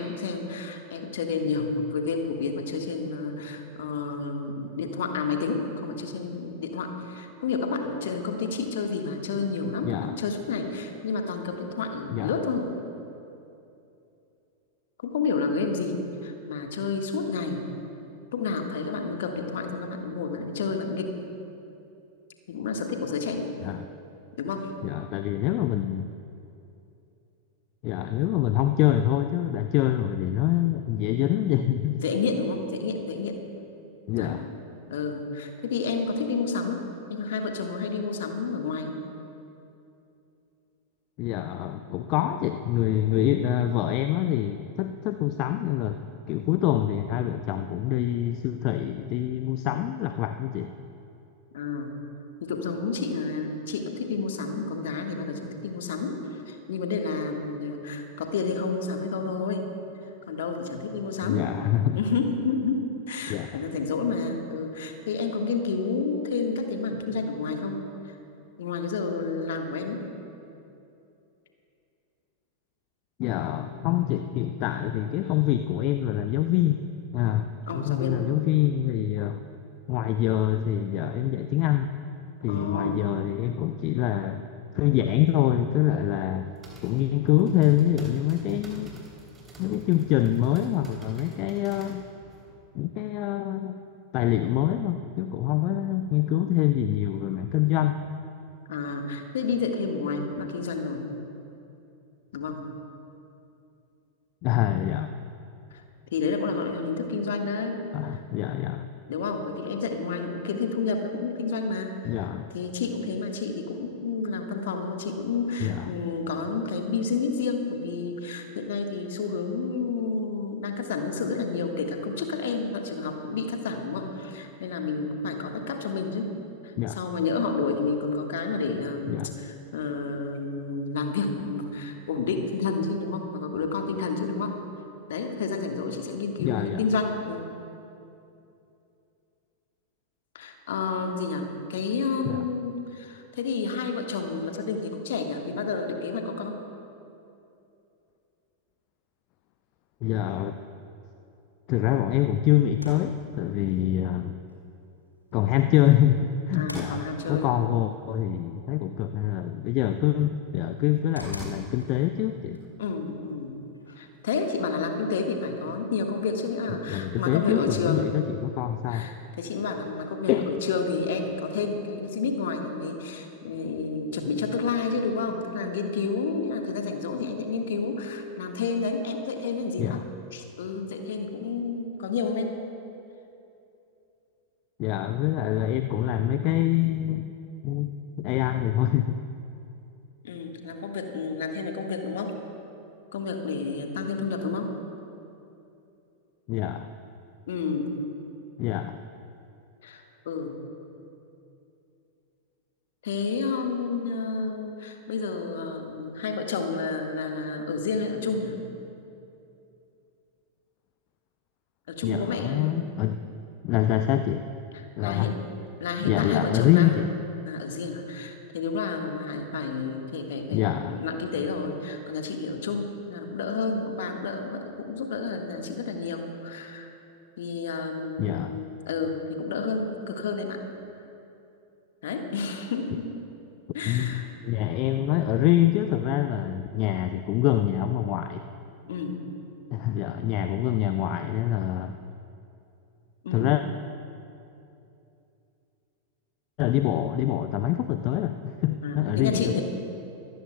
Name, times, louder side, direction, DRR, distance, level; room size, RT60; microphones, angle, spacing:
voice 1, 0.0-12.7 15.0-17.6 18.3-21.1 22.5-23.5 24.4-24.7 32.0-33.4 34.1-34.4 34.9-38.9 51.5-51.9 52.4-59.6 60.3-61.4 61.9-67.8 68.6-70.0 77.7-78.2 82.5-83.0 98.7-101.2 102.3-102.6 105.7-105.8 106.1-107.8 108.1-108.2 109.1-112.2 112.5-126.3 126.6-134.6 135.1-137.5 140.3-146.6 156.5-157.5 162.8-163.6 163.9-168.2 168.9-180.0 180.3-182.6 190.2-192.3 193.1-194.7 197.5-197.9 199.8-200.6 203.0-208.6 211.9-212.9 215.0-215.4 215.8-217.1 217.5-226.9 227.4-230.6 232.0-233.1 233.7-234.2 238.9-239.1 240.2-240.4 243.2-243.5 248.8-249.6, left 4 dB, 60° left, 4 dB, 1.5 m, -30 dB
voice 2, 9.8-10.2 12.1-12.3 23.6-23.8 24.8-26.1 27.8-32.0 34.1-34.5 41.2-45.9 46.3-50.7 61.2-62.0 63.3-63.6 73.2-76.8 77.1-79.4 79.9-81.9 82.4-84.4 84.7-86.5 86.8-88.9 89.6-92.0 92.7-93.8 94.1-98.0 104.4-105.1 107.9-108.9 112.0-112.5 115.6-116.0 126.8-127.0 129.1-129.3 136.4-136.8 142.3-142.4 150.0-150.6 151.7-154.4 155.3-162.6 166.9-169.1 170.3-170.5 179.8-180.0 184.8-187.3 187.6-189.2 196.5-196.9 198.6-199.0 212.0-213.2 213.6-214.5 215.0-215.3 216.0-217.1 220.5-221.0 228.2-228.6 233.8-238.4 239.7-242.0 243.3-243.6 246.6-249.6, left 13 dB, 40° left, 9 dB, 0.4 m, -25 dB
sound 1, 86.3-92.5, right 1 dB, 20° right, 3.1 m, -49 dB
sound 2, 152.6-164.3, equal, 85° left, 2.3 m, -47 dB
25.0 x 14.5 x 2.2 m, 2.7 s
figure-of-eight pair, 90°, 0 cm